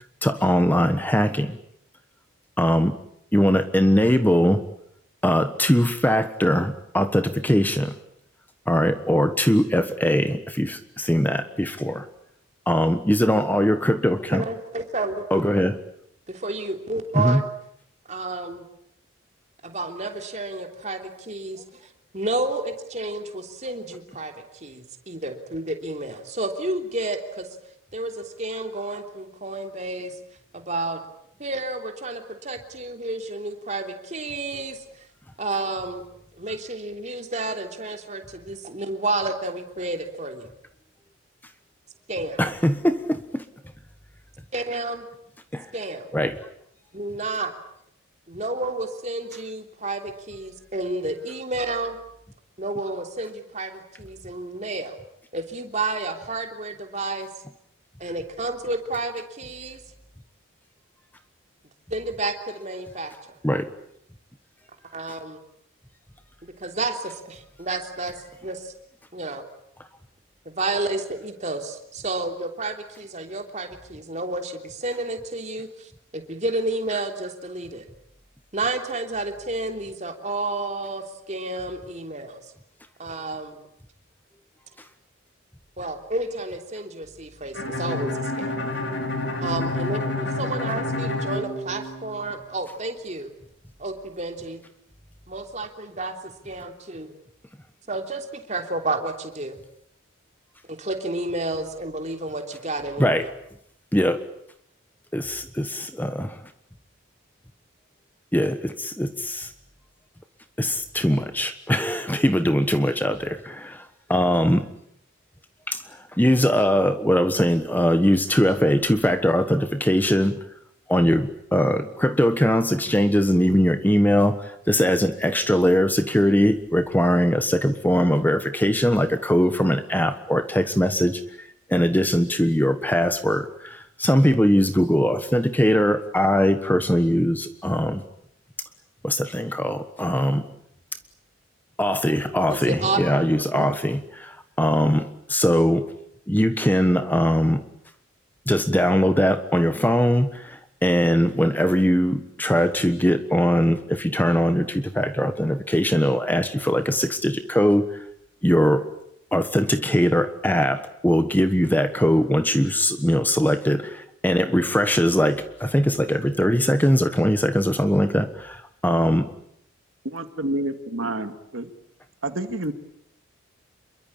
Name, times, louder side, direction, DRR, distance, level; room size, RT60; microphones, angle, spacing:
voice 1, 0.2-1.6 2.6-3.0 3.3-4.6 5.2-8.0 8.7-12.0 12.7-14.4 15.3-15.7 17.1-17.4 42.4-43.4 45.5-45.7 46.1-46.5 63.4-63.7 103.0-103.2 103.9-104.2 105.1-106.4 108.3-109.5 110.6-113.8 114.1-114.7 115.7-120.4 120.9-138.0 139.0-140.5 141.8-145.9 146.3-147.6 148.5-157.9 158.4-158.8 159.3-169.3, equal, 10° left, 10 dB, 1.3 m, -21 dB
voice 2, 14.3-15.4 16.3-17.5 18.1-18.6 19.6-21.6 22.1-24.3 24.6-27.5 27.9-30.2 30.5-31.0 31.4-34.8 35.4-36.0 36.4-40.5 42.1-42.4 44.5-45.1 45.7-46.1 46.9-47.5 48.3-52.0 52.6-55.0 55.3-57.3 58.0-59.8 61.9-63.4 64.9-65.4 66.4-68.2 68.4-68.7 69.1-69.4 70.4-77.8 78.5-82.4 83.0-83.6 85.8-88.6 89.4-93.3 93.8-94.6 95.3-97.1 97.9-99.6 100.7-103.3 142.5-143.0, right 2 dB, 35° right, 5 dB, 3.2 m, -30 dB
Bowed string instrument, 87.5-92.4, left 2 dB, 60° left, 4.4 m, -28 dB
voice 3, 170.0-171.7 172.2-172.7, right 1 dB, 80° right, 9 dB, 2.2 m, -29 dB
27.5 x 23.0 x 8.8 m, 0.72 s
head